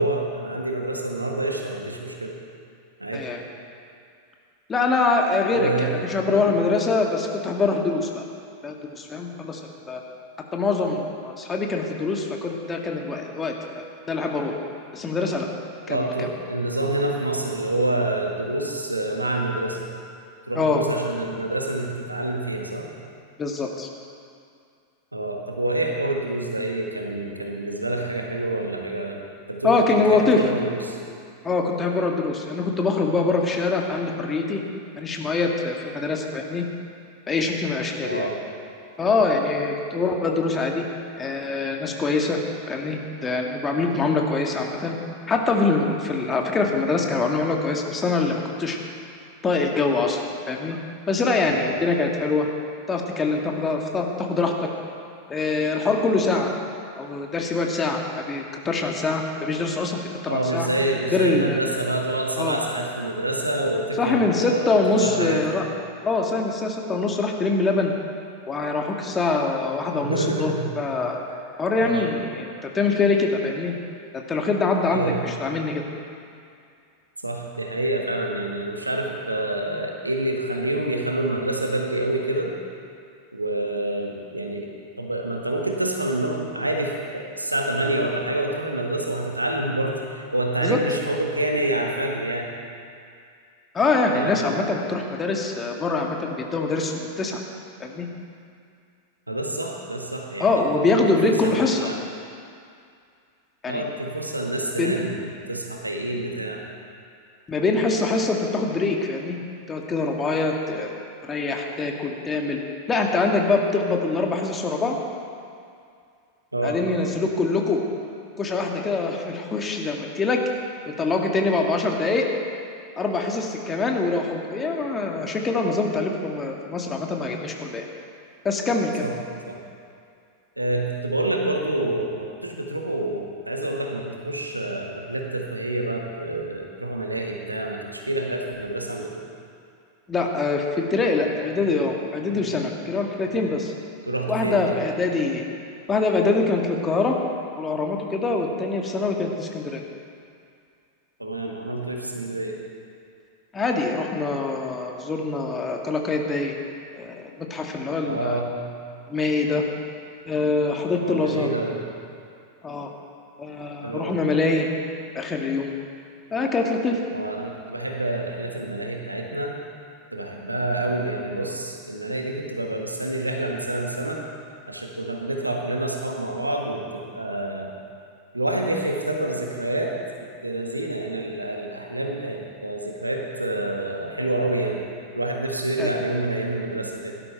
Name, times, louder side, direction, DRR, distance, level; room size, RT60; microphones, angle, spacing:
voice 1, 0.0-2.3 3.0-3.2 5.5-5.9 6.3-6.4 15.9-19.8 20.5-22.9 25.1-29.2 29.5-29.8 30.1-31.0 38.0-38.4 51.5-51.7 60.3-65.4 69.9-70.7 71.8-72.1 74.9-75.2 77.2-82.5 83.3-84.7 85.0-92.5 94.1-94.3 99.3-100.6 100.9-102.0 103.7-106.6 116.5-116.8 129.0-129.1 129.5-129.6 130.6-139.2 144.0-144.8 151.2-152.6 158.0-158.6 161.0-161.9 163.8-164.2 167.1-169.6 170.1-174.2 174.7-177.7 178.3-179.9 180.4-184.8 185.1-187.1, right 1 dB, 85° right, 2 dB, 1.5 m, -27 dB
voice 2, 4.7-8.2 8.6-9.6 9.9-10.0 10.5-14.6 14.9-15.5 15.9-16.3 20.6-20.8 23.4-23.9 29.6-30.4 31.4-34.6 35.0-36.7 37.3-38.3 39.0-40.9 41.2-42.4 42.7-45.0 45.3-48.8 49.4-50.2 50.5-50.8 51.1-52.5 52.9-54.7 55.3-56.5 57.0-60.7 61.1-61.6 62.4-62.6 64.0-65.6 66.0-67.9 68.5-71.2 71.6-72.5 72.7-73.7 74.1-75.8 90.6-90.8 93.7-97.4 97.8-98.1 100.4-101.9 103.6-103.8 104.8-105.0 107.5-109.4 109.7-110.9 111.3-112.6 112.9-115.0 116.6-117.8 118.4-120.4 120.9-122.3 123.0-127.9 128.4-129.1 140.1-143.7 144.3-145.4 145.9-147.2 147.6-149.8 153.5-156.5 156.9-158.4 159.1-159.6 160.2-161.5 162.6-162.9 163.4-164.7 165.2-165.7 166.3-167.0 185.8-185.9, left 3 dB, 20° left, 1 dB, 1.8 m, -24 dB
17.5 x 12.0 x 4.5 m, 2.4 s
figure-of-eight pair, 90°, 0 cm